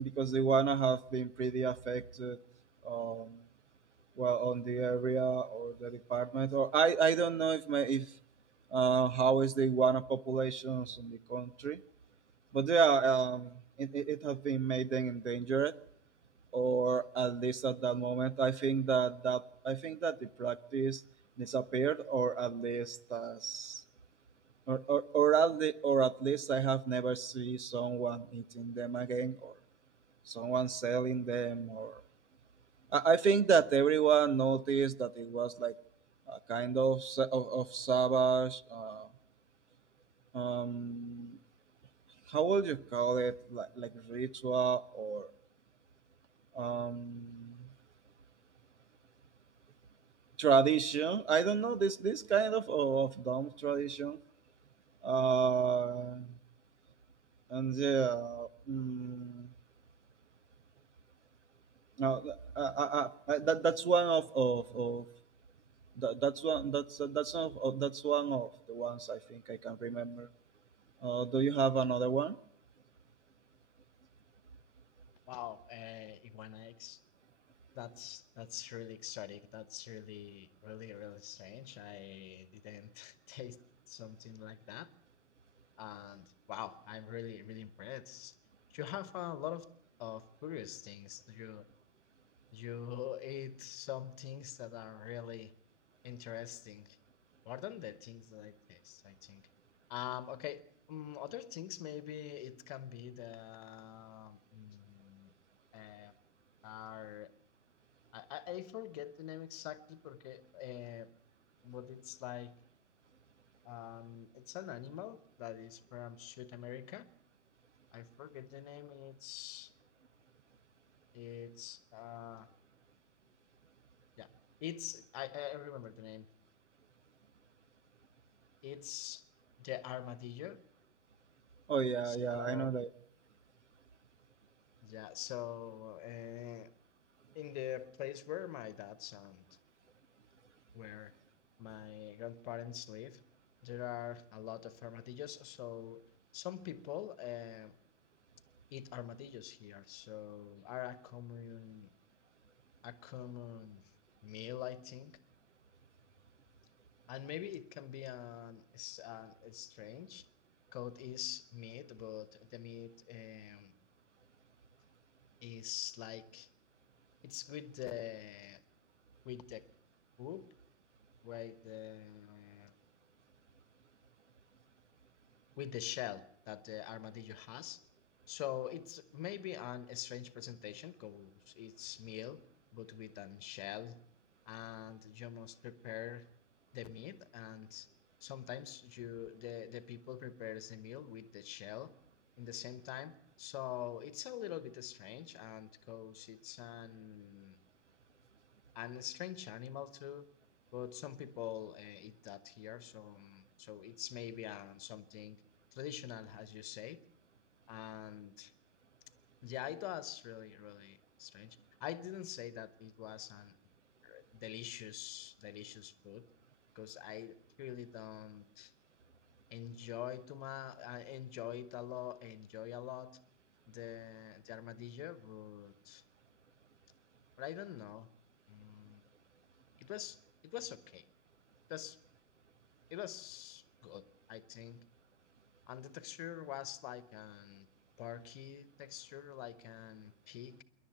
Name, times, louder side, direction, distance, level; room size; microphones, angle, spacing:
voice 1, 0.0-2.4 2.8-3.4 4.2-8.1 8.7-11.8 12.5-15.7 16.5-21.0 21.4-23.8 24.7-29.5 30.3-32.0 32.9-35.7 36.3-39.1 40.3-41.4 42.3-45.3 46.5-47.7 50.4-54.2 55.0-56.4 57.5-59.5 62.0-65.1 66.0-70.3 71.0-72.4 131.7-132.9, right 6 dB, 75° right, 0.9 m, -31 dB
voice 2, 75.3-77.0 77.7-83.6 83.9-84.9 85.8-88.3 88.7-89.7 90.0-91.7 92.5-95.5 96.0-97.0 97.4-99.5 99.9-100.6 100.9-105.3 105.7-106.1 106.6-107.3 108.1-111.1 111.6-112.5 113.6-117.1 117.9-119.7 121.1-122.5 124.2-124.3 124.6-126.3 128.6-129.2 129.6-130.6 132.0-132.7 134.8-136.7 137.3-139.4 140.7-141.1 141.6-143.2 143.6-146.0 146.3-147.8 148.7-151.9 152.8-153.8 154.2-155.2 157.1-160.3 160.7-163.7 165.4-166.5 167.2-168.6 169.2-169.6 170.2-170.5 171.2-172.7 175.6-177.8 178.3-182.4 182.7-184.0 184.5-186.2 186.7-187.9 188.2-191.9 192.4-197.6 198.7-200.3 200.7-205.4 205.7-207.0 207.7-208.5 209.4-213.6 214.0-216.2 216.7-218.7 219.5-223.2 223.7-226.0 227.4-228.1 228.5-229.0 229.8-230.2 230.4-231.0 231.7-232.0 232.9-234.8 235.7-237.7 238.0-240.6, left 13 dB, 35° left, 1.2 m, -45 dB
26.5 x 11.5 x 9.1 m
figure-of-eight pair, 120°, 35 cm